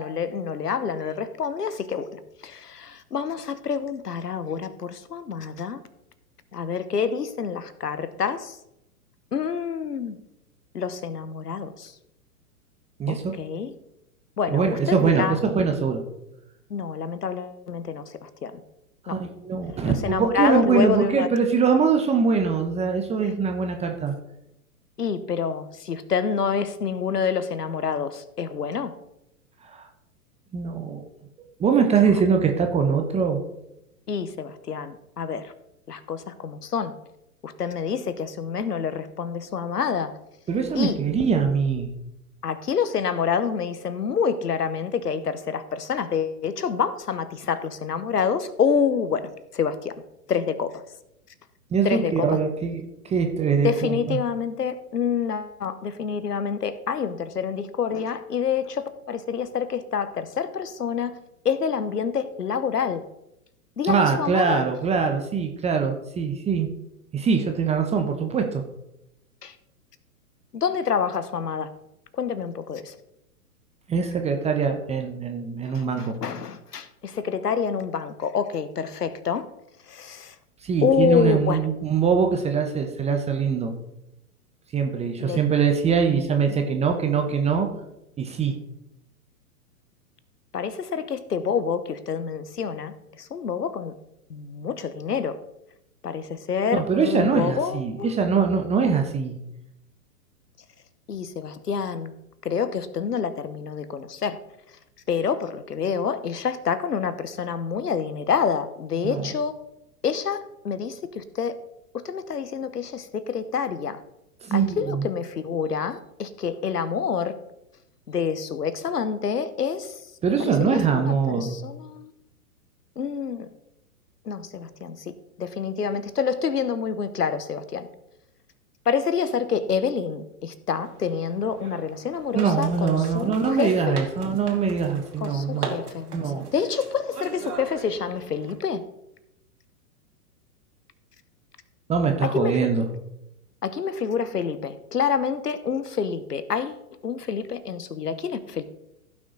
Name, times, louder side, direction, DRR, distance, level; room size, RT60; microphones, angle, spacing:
voice 1, 0.0-5.8 6.5-8.6 9.3-10.2 10.7-12.0 13.1-13.7 14.4-15.4 16.7-18.6 19.1-19.2 19.8-21.3 23.2-23.3 25.0-28.9 34.1-35.5 35.9-36.9 37.4-40.2 40.7-41.0 42.4-50.0 50.3-50.8 51.8-52.4 53.6-61.1 61.4-63.0 63.8-64.6 69.4-69.5 70.5-71.7 72.1-72.9 75.6-79.5 79.9-80.4 80.8-81.6 85.2-85.4 90.5-94.0 94.3-95.4 96.0-98.2 101.1-102.1 102.4-104.4 105.1-109.6 110.0-111.6 111.9-114.0 114.5-117.4 118.1-120.1 120.4-122.1 123.0-123.5 124.2-125.1 125.4-127.9 128.8-134.0 135.2-138.8 142.2-142.7 143.6-148.6, left 6 dB, 85° left, 13 dB, 1.1 m, -27 dB
voice 2, 13.0-13.3 14.5-16.0 19.0-24.2 29.6-29.9 30.5-31.0 31.6-33.4 40.5-41.9 51.7-54.2 63.9-66.7 67.1-68.6 73.9-76.1 80.6-83.7 84.7-87.7 88.2-88.5 96.9-99.4 109.0-109.2 114.4-115.0 120.2-121.6 132.3-135.7 136.1-136.5 141.9-142.9, right 6 dB, 15° right, 4 dB, 0.9 m, -23 dB
sound 1, 130.7-138.5, right 4 dB, 80° right, 2.7 m, -39 dB
16.0 x 6.1 x 3.8 m, 0.86 s
hypercardioid pair, 115°, 46 cm